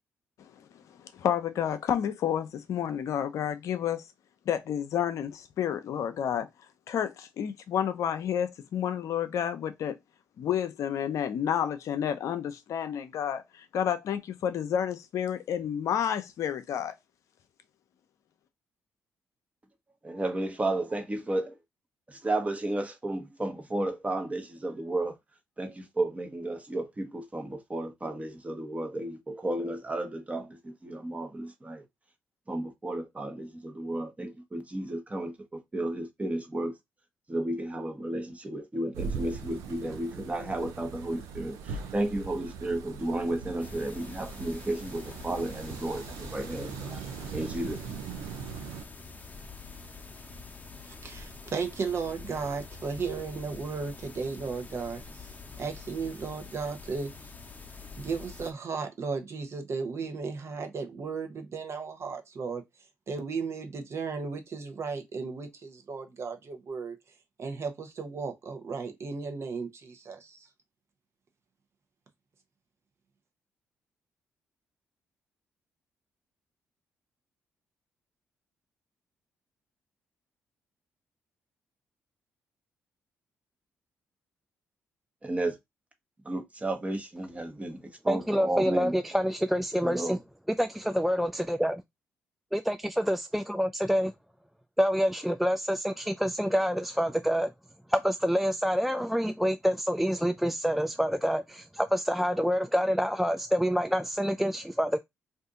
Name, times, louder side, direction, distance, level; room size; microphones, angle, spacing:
voice 1, 0.9-4.0 4.5-6.5 6.9-10.0 10.4-17.0, left 9 dB, 70° left, 0.5 m, -30 dB
voice 2, 20.0-21.6 22.1-25.2 25.6-31.8 32.5-36.8 37.3-47.0 47.3-48.0 85.2-85.6 86.2-88.9 89.8-90.2, right 1 dB, 25° right, 1.0 m, -33 dB
sound 1, 38.9-48.8, right 6 dB, 85° right, 0.5 m, -40 dB
sound 2, 43.6-58.5, left 4 dB, 30° left, 0.7 m, -46 dB
voice 3, 50.8-57.1 58.0-62.6 63.1-67.0 67.4-70.5, right 5 dB, 55° right, 0.9 m, -35 dB
voice 4, 88.1-90.2 90.5-91.8 92.5-94.1 94.8-97.5 97.9-105.0, equal, 5° right, 0.3 m, -27 dB
2.7 x 2.5 x 3.6 m
supercardioid pair, 55°, 6 cm